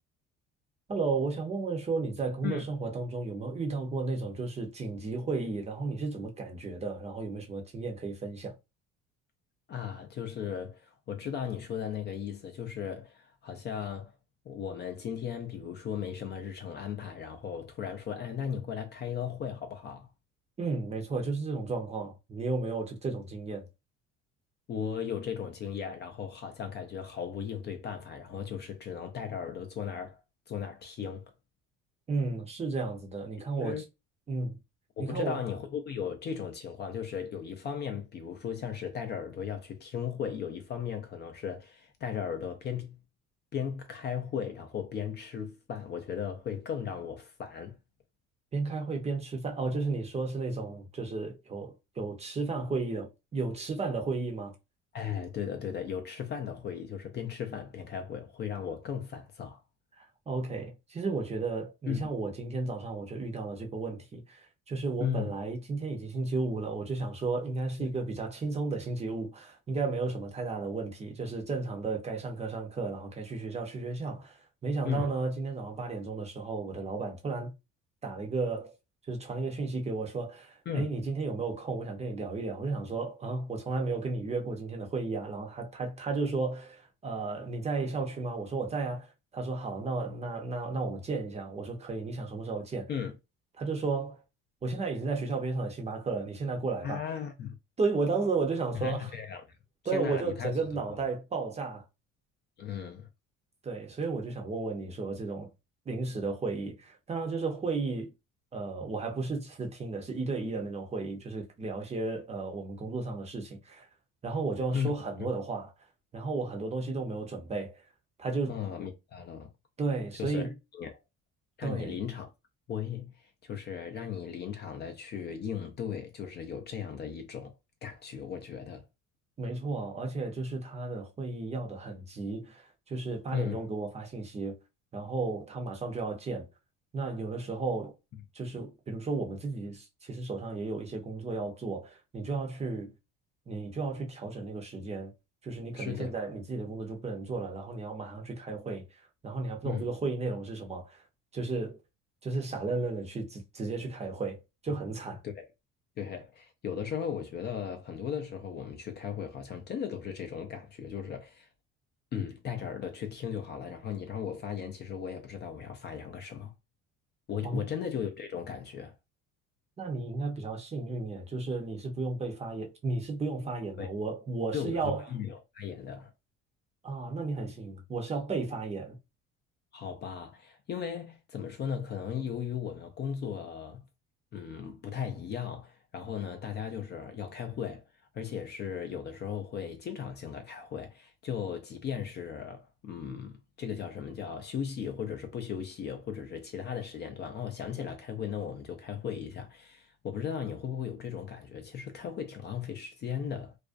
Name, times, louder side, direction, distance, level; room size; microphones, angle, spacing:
voice 1, 0.9-8.5 20.6-23.7 32.1-33.7 34.3-34.6 35.0-35.4 48.5-54.5 60.0-77.5 78.0-78.7 79.1-92.9 93.6-94.2 94.6-97.0 97.8-99.1 99.8-101.8 103.6-105.5 105.9-108.1 108.5-113.9 114.2-115.7 116.1-117.8 118.2-118.6 119.8-120.5 121.6-122.0 129.4-134.6 134.9-136.5 136.9-137.9 138.3-142.9 143.5-145.1 145.4-151.0 151.3-151.8 152.2-155.2 167.4-167.6 169.8-175.0 176.8-179.0, right 3 dB, 20° right, 0.6 m, -33 dB
voice 2, 9.7-14.1 14.5-20.1 24.7-30.2 30.5-31.3 33.6-33.8 35.0-43.0 43.5-47.7 54.9-59.6 61.9-62.1 65.0-65.3 67.8-67.9 74.8-75.1 80.7-80.9 92.9-93.2 96.8-97.6 98.7-99.5 99.8-100.6 100.9-101.0 102.6-103.1 114.7-114.9 118.5-119.5 120.2-121.0 121.6-122.3 122.7-127.5 127.8-128.8 133.3-133.6 138.5-138.7 145.8-146.1 149.6-149.9 155.2-155.4 156.0-161.5 162.1-166.5 167.3-168.9 173.8-173.9 174.5-176.1 179.7-183.8 184.3-187.8 188.1-203.6, left 8 dB, 35° left, 0.4 m, -36 dB
2.4 x 2.1 x 2.4 m
cardioid pair, 130°, 29 cm